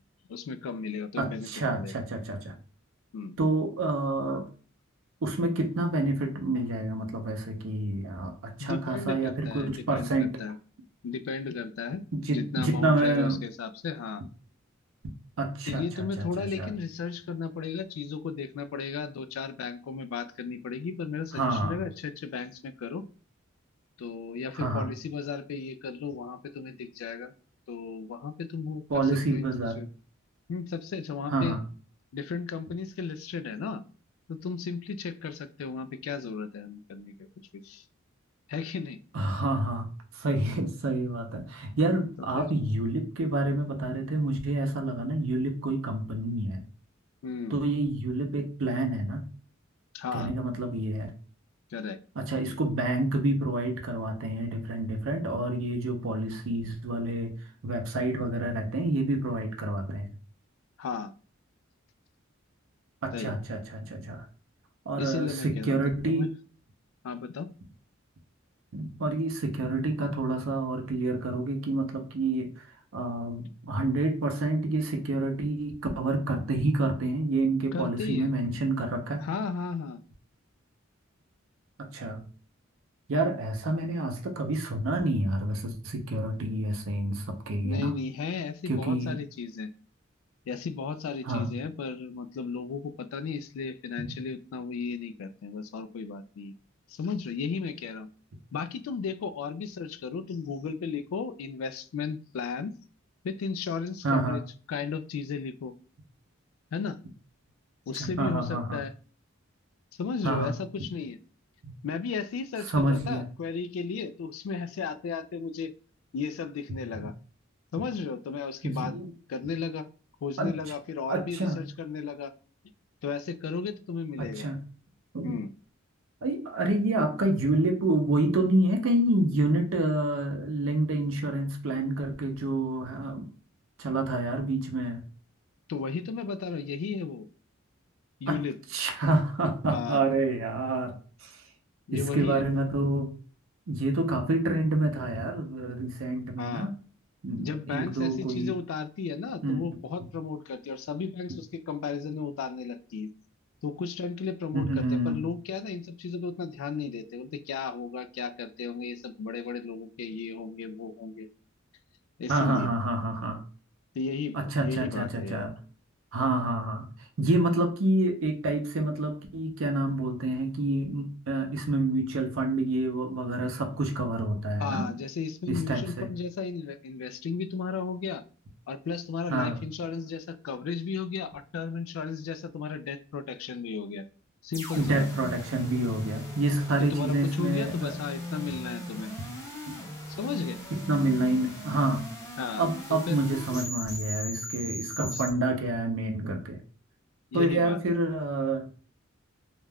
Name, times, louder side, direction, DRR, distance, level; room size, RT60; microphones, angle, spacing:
voice 1, 0.3-2.0 3.1-3.4 8.6-10.6 11.0-14.2 15.7-23.1 24.0-27.3 27.7-29.0 29.3-29.5 29.8-29.9 30.5-31.6 32.1-33.8 34.3-37.3 37.5-37.8 38.5-39.0 42.3-42.5 47.2-47.6 49.9-50.3 51.7-52.0 60.8-61.1 63.1-63.3 65.0-65.8 66.1-66.3 67.0-67.5 77.7-78.3 79.2-80.0 87.6-89.7 90.5-96.6 96.9-98.1 98.5-102.7 103.2-105.7 106.7-107.0 107.9-108.9 110.0-111.2 111.8-115.7 116.1-117.1 117.7-119.0 119.3-119.9 120.2-122.3 123.0-124.5 125.2-125.5 135.7-137.3 138.2-138.6 139.7-140.0 141.9-142.4 146.4-146.7 147.4-153.1 153.6-161.3 162.2-162.7 163.9-165.5 174.6-178.2 178.7-184.1 184.4-185.1 186.9-189.1 190.1-190.6 192.4-193.2 195.1-195.2 197.3-197.8, left 5 dB, 90° left, 12 dB, 0.3 m, -34 dB
voice 2, 1.2-2.5 3.4-4.4 5.2-10.3 12.1-13.4 15.4-16.7 21.3-21.8 24.5-24.9 28.9-29.8 31.3-31.6 39.1-39.9 40.1-46.6 47.5-49.2 50.1-51.1 52.2-57.3 57.6-60.1 63.0-64.2 64.9-66.2 68.7-72.6 72.9-79.2 81.8-82.2 83.1-87.9 88.7-89.2 91.2-91.5 104.0-104.4 108.0-108.8 110.2-110.5 111.6-111.7 112.7-113.2 117.0-117.1 118.6-119.1 120.4-120.5 121.1-121.6 124.2-124.6 125.1-125.3 126.2-133.2 133.8-135.0 138.3-138.4 138.7-141.3 141.9-143.1 143.7-146.7 147.2-148.6 149.4-149.6 154.5-155.2 162.3-163.4 164.3-165.5 166.1-166.9 167.2-174.9 175.5-176.1 179.3-179.6 184.8-187.9 189.2-189.3 190.7-192.1 192.6-196.6 197.3-198.6, right 2 dB, 75° right, 4 dB, 0.6 m, -28 dB
sound 1, 184.5-195.3, left 1 dB, 15° left, 0.6 m, -39 dB
2.4 x 2.2 x 3.4 m, 0.38 s
head